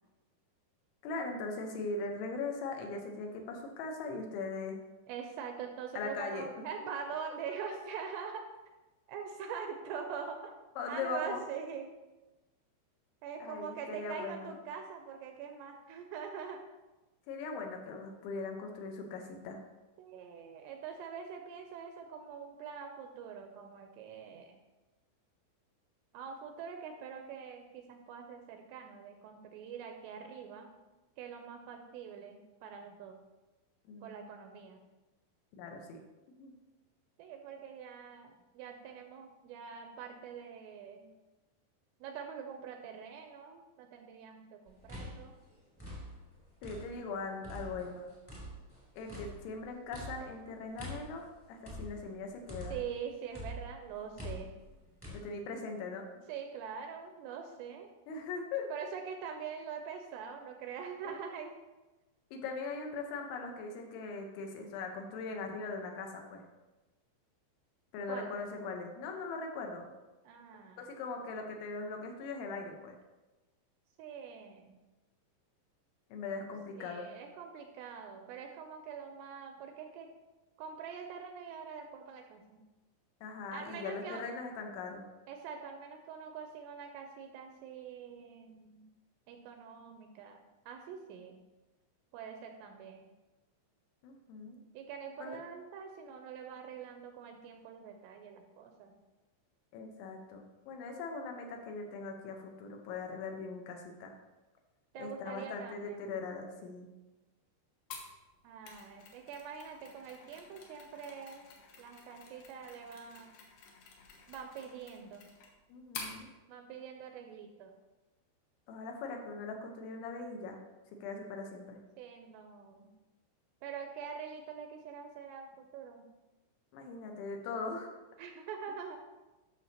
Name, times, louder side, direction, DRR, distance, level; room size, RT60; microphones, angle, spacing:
voice 1, 1.0-4.8 6.0-6.7 10.8-11.4 13.4-14.5 17.3-19.6 33.9-34.1 35.5-36.0 36.4-36.5 46.6-48.1 48.9-52.8 55.1-56.0 58.1-58.7 61.1-61.2 62.3-66.4 67.9-69.9 70.8-73.0 76.1-77.1 83.2-85.1 94.0-94.6 95.2-95.4 99.7-104.1 105.0-106.9 115.7-116.3 118.7-120.6 120.9-121.8 126.7-127.9, left 4 dB, 85° left, 3 dB, 3.4 m, -40 dB
voice 2, 5.1-8.4 9.1-10.5 10.9-11.9 13.2-16.6 20.0-24.6 26.1-30.7 31.2-33.2 34.0-34.8 37.2-41.1 42.0-45.3 51.8-51.9 52.7-54.5 56.3-57.9 58.7-61.5 68.1-68.4 70.3-70.9 74.0-74.8 76.7-80.1 80.6-82.6 83.5-84.2 85.3-88.9 89.3-91.4 92.1-93.1 94.7-99.0 104.9-106.1 108.4-111.5 111.8-113.4 114.3-115.2 116.5-117.7 122.0-122.9 123.6-126.0 128.2-129.0, right 7 dB, 85° right, 4 dB, 2.5 m, -44 dB
sound 1, 44.7-47.1 47.4-53.0 53.3-55.2, equal, 5° left, 1.0 m, -45 dB
Mechanisms, 107.9-116.2, left 5 dB, 70° left, 2.7 m, -50 dB
12.0 x 6.3 x 2.9 m, 1.1 s
omnidirectional pair, 5.3 m